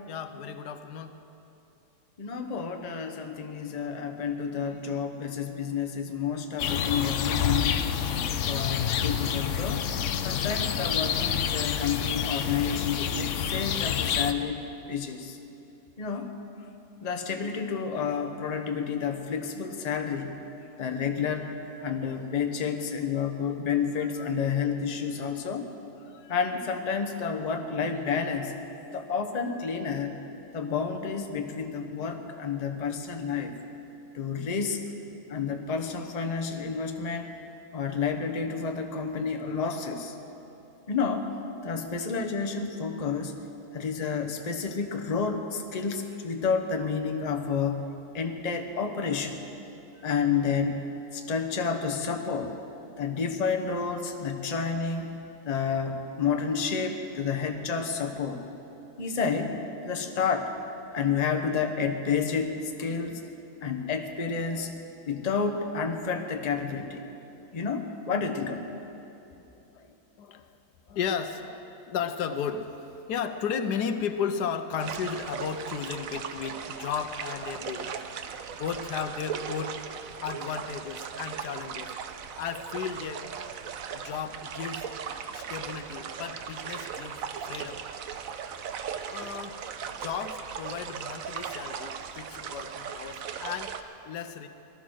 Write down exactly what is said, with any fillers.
Yeah, very good afternoon. You know about uh, something is uh, happened to the job versus business is most of the thing everyone uh, people also. Sometimes the working is a company organization to exchange of the salary wages. You know, the stability to uh, productivity, the flexible salary, the regular and uh, paychecks and your benefits and the health issues also, and sometimes the work-life balance, the often cleaner the boundaries between the work and the personal life to risk and the personal financial investment or liability to for the company losses. You know, the specialization focus that is a specific role skills without the meaning of a entire operation, and then structure of the support, the defined roles, the training, the modern shape to the H R support. Inside the start, and you have to the add basic skills and experience without unfed the capability. You know, what do you think of it? Yes, that's the good. Yeah, today many people are confused about choosing between job and a business. Both have their own advantages and challenges. I feel a job gives stability, but business gives freedom. Uh, Jobs provide monthly salary, fixed working hours, and less ri-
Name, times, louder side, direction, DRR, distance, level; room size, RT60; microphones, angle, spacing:
voice 1, 0.1-1.2 70.2-70.6 70.9-78.0 78.5-79.8 80.2-81.9 82.4-84.9 85.3-87.8 89.1-93.8 94.0-94.5, left 7 dB, 80° left, 9 dB, 1.3 m, -34 dB
voice 2, 2.2-7.9 8.4-9.8 10.2-14.6 14.9-15.4 16.0-16.3 17.0-20.4 20.8-21.5 21.8-25.7 26.2-28.6 28.9-30.2 30.5-33.5 34.1-34.8 35.3-37.3 37.7-40.1 40.9-41.3 41.6-43.4 43.7-49.4 50.0-50.9 51.1-52.5 53.0-58.4 59.0-59.6 59.8-60.5 60.9-63.2 63.6-64.8 65.1-67.1 67.5-68.7, left 6 dB, 30° left, 5 dB, 0.9 m, -30 dB
sound 1, 6.6-14.3, left 8 dB, 60° left, 0.9 m, -28 dB
sound 2, 74.8-93.8, right 7 dB, 65° right, 1.1 m, -38 dB
18.5 x 12.5 x 6.4 m, 2.9 s
omnidirectional pair, 1.7 m